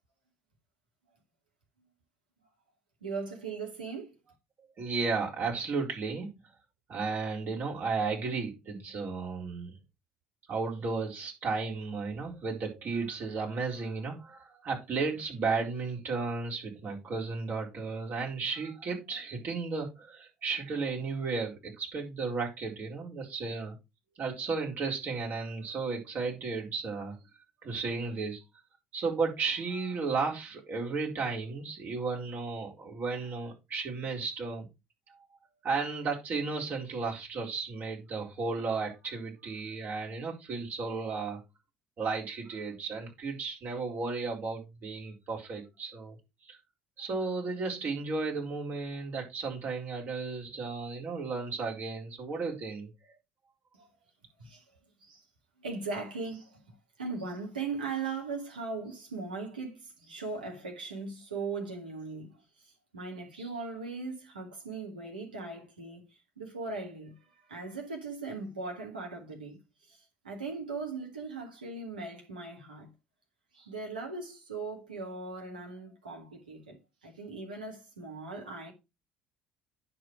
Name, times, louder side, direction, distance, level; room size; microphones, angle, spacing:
voice 1, 3.0-4.2 53.7-53.9 54.4-54.6 55.0-55.2 55.6-69.6 69.8-72.9 73.5-78.7, right 4 dB, 85° right, 2.7 m, -39 dB
voice 2, 4.6-6.3 6.9-9.7 10.5-23.8 24.2-27.2 27.6-28.4 28.9-34.7 35.1-35.3 35.6-41.4 42.0-46.2 46.4-46.6 47.0-52.9, right 4 dB, 45° right, 4.3 m, -34 dB
9.9 x 6.1 x 4.9 m
figure-of-eight pair, 55°, 5 cm